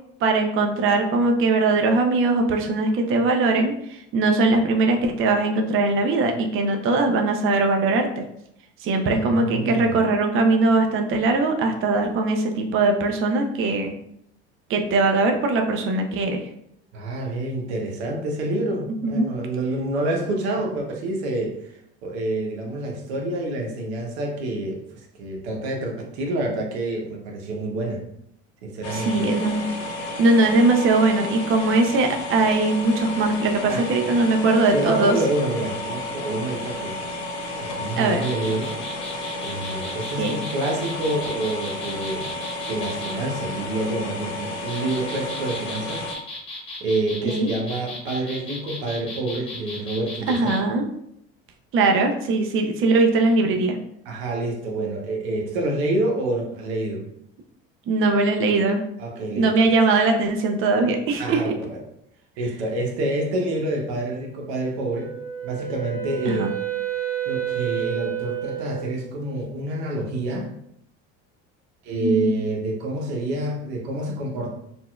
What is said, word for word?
para encontrar como que verdaderos amigos o personas que te valoren, no son las primeras que te vas a encontrar en la vida y que no todas van a saber valorarte. Siempre es como que hay que recorrer un camino bastante largo hasta dar con ese tipo de personas que, que te van a ver por la persona que eres. Ah, bien, interesante ese libro. Ujú. Bueno, no, no- no lo he escuchado, pero sí, se, eh, digamos, la historia y la enseñanza que, pues, que trata de transmitir, la verdad que me pareció muy buena, Sí, sinceramente. es dem- no, no, es demasiado bueno. Y como ese hay muchos más. Lo que pasa es que Ah, ahorita no me acuerdo de vamos, vamos por todos. uno, mira, vamos por uno ahorita que estamos A ver, hablando de libros. Eh, ese es un sí. clásico eh, de, de las finanzas, diría yo, más bien, un, un libro clásico de finanzas eh, que se Ok. llama Padre Rico, Padre Pobre, de Robert Kiyosaki. Ajá. Claro, sí, sí, sí lo he visto en las librerías. Ajá, listo, bueno. Eh, eh, ¿tú te lo has leído o no has leído? No me lo he leído. Ok, No me listo, ha listo. llamado la atención todavía. Ajá, bueno, bueno. Listo. Este, este libro de Padre Rico, Padre Pobre, básicamente Ajá. eh, lo que el autor trata de hacer es como una analogía Mm. eh, de cómo sería, de cómo se comporta.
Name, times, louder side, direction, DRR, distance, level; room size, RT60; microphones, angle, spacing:
voice 1, 0.2-8.2 8.8-13.9 14.7-16.4 19.0-19.3 28.9-29.6 30.2-35.2 37.9-38.2 40.2-40.3 47.3-47.5 50.3-50.9 51.7-53.8 57.9-58.8 59.3-61.5 66.3-66.5 72.0-72.3, right 3 dB, 40° right, 4 dB, 0.5 m, -20 dB
voice 2, 9.1-10.0 16.9-24.8 25.1-28.1 28.6-29.3 33.7-33.9 34.7-37.0 37.8-38.8 39.4-42.3 42.7-46.1 46.8-50.7 54.0-57.1 59.0-59.7 61.2-61.8 62.4-65.1 65.4-66.5 67.2-70.5 71.8-74.6, right 2 dB, 85° right, 1 dB, 0.8 m, -27 dB
sound 1, 28.8-46.2, left 1 dB, 85° left, 0.7 m, -32 dB
sound 2, 38.1-43.1 44.4-50.6, left 2 dB, 15° left, 1.1 m, -37 dB
Wind instrument woodwind instrument, 64.9-69.0, right 11 dB, 45° left, 0.7 m, -29 dB
4.0 x 2.3 x 2.2 m, 0.73 s
supercardioid pair, 90°, 32 cm